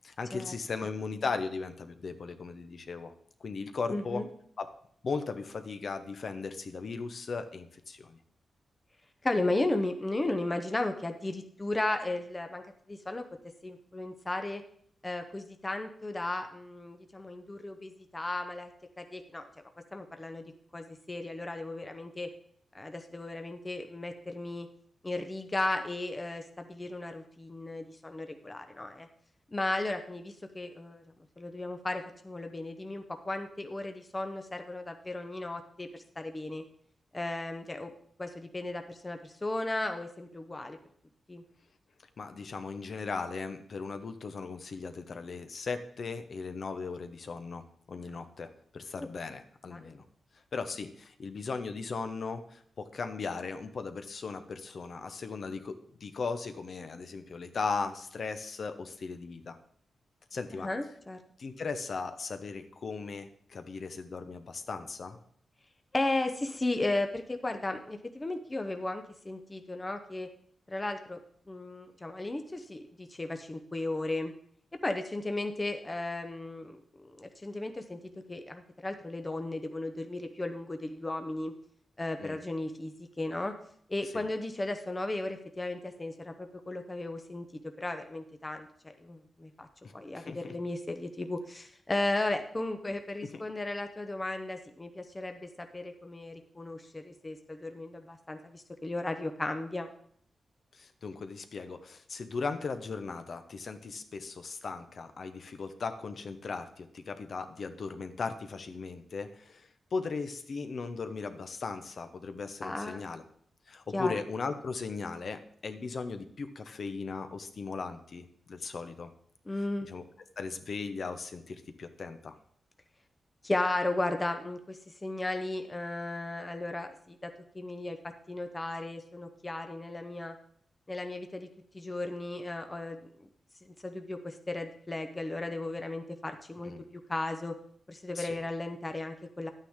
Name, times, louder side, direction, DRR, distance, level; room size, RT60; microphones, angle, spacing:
voice 1, 0.0-3.1 3.4-4.2 4.6-4.7 5.0-8.2 42.2-50.0 50.5-55.7 56.0-59.6 60.3-60.7 61.4-65.2 82.2-82.4 84.1-84.2 89.8-90.5 93.3-93.4 100.7-113.2 113.7-119.1 119.8-120.0 120.4-122.3 136.6-136.8 138.1-138.4, left 4 dB, 45° left, 8 dB, 0.8 m, -37 dB
voice 2, 3.9-4.2 9.2-13.2 13.6-14.6 15.0-18.7 19.0-19.5 19.9-20.4 20.7-22.3 22.7-24.7 25.0-29.1 29.5-31.0 31.4-36.6 37.1-37.9 38.2-40.8 41.3-41.4 49.0-49.1 49.7-49.9 60.6-61.2 65.9-70.3 70.7-71.2 71.5-74.3 74.8-78.0 78.3-81.5 82.0-83.5 83.9-87.5 87.8-89.7 89.9-99.9 112.6-113.0 113.9-114.1 119.5-119.9 123.4-128.0 128.3-130.4 130.9-131.5 131.7-133.3 133.8-137.5 137.9-139.5, left 2 dB, 15° left, 6 dB, 0.7 m, -35 dB
11.5 x 9.0 x 3.6 m, 0.63 s
wide cardioid pair, 175°, 0 cm